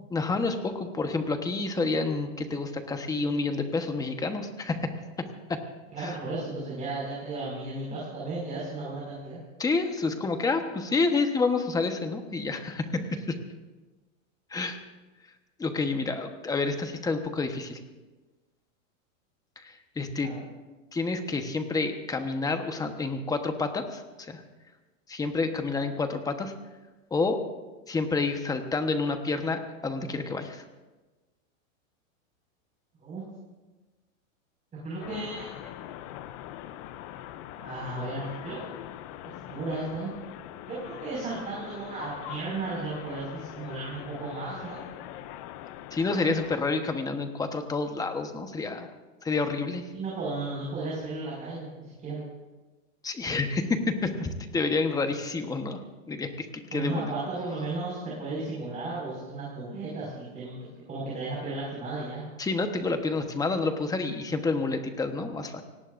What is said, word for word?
Ajá, no es poco. Por ejemplo, aquí serían, ¿qué te gusta? Casi un millón de pesos mexicanos. Claro, por eso, entonces ya, ya queda un millón y paso también, ya es una buena cantidad. Sí, es es como que, ah, pues sí, sí, sí, vamos a usar ese, ¿no? Y ya. Ok, mira, a ver, esta sí está un poco difícil. A ver, Este, tienes que siempre caminar usa- en cuatro patas, o sea, siempre caminar en cuatro patas, o siempre ir saltando en una pierna a donde quiera que vayas. uf, yo creo que, ah, bueno, yo, está dura esa. Yo creo que saltando en una pierna lo podés dis- moverme un poco más, ¿no? Si no, sería súper raro ir caminando en cuatro a todos lados, ¿no? Sería, sería horrible. Sí, no, puedo- no, no podría salir a la calle, ni siquiera. Sí, sí, te verían rarísimo, ¿no? Diría que, que, qué Con una demonios. pata por lo menos se puede disimular, o usas unas muletas y te- te- como que te deja la pierna lastimada y ya. Sí, ¿no? Tengo la pierna lastimada, no la puedo usar y, y siempre en muletitas, ¿no? Más fácil.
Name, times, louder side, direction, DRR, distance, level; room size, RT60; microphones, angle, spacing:
voice 1, 0.1-4.8 5.5-5.6 6.0-6.1 9.6-13.4 14.5-14.8 15.6-17.8 19.6-20.3 20.9-24.4 25.1-26.5 27.1-27.4 27.9-30.6 45.9-48.9 49.2-49.9 53.0-55.8 56.1-57.1 62.4-65.6, left 3 dB, 10° left, 6 dB, 1.1 m, -29 dB
voice 2, 5.9-9.4 20.2-20.4 33.0-33.2 34.8-35.9 37.6-38.7 39.2-40.1 40.7-44.8 49.9-52.2 56.7-60.6 60.9-62.3, right 3 dB, 20° right, -6 dB, 5.5 m, -35 dB
sound 1, 35.0-46.6, left 12 dB, 25° left, 0.4 m, -42 dB
28.5 x 18.5 x 2.6 m, 1.2 s
supercardioid pair, 145°, 40 cm